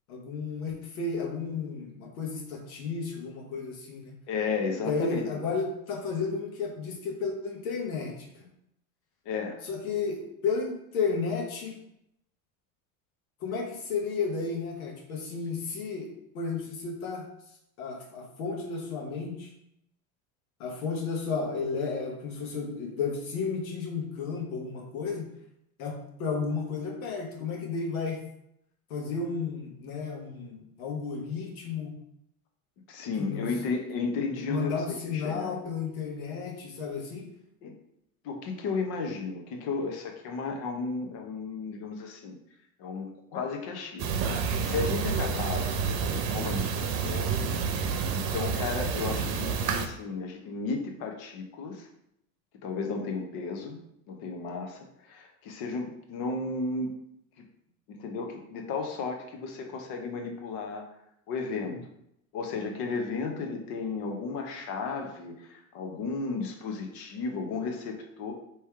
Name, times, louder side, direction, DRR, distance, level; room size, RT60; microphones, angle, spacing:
voice 1, 0.1-4.1 4.8-8.5 9.6-11.8 13.4-16.1 16.3-17.2 17.8-19.5 20.6-25.3 25.8-28.2 28.9-31.9 33.2-33.5 34.4-37.3 61.7-61.8, left 4 dB, 80° left, 0 dB, 1.3 m, -33 dB
voice 2, 4.3-5.2 9.2-9.6 32.9-35.6 37.6-37.7 38.2-42.4 42.8-47.3 47.8-51.9 52.6-53.8 54.1-57.0 57.4-57.5 57.9-60.9 61.3-61.8 62.3-68.3, left 4 dB, 60° left, 3 dB, 1.1 m, -34 dB
sound 1, 44.0-49.9, right 6 dB, 60° right, 0.8 m, -29 dB
3.3 x 3.1 x 4.5 m, 0.77 s
supercardioid pair, 95°, 42 cm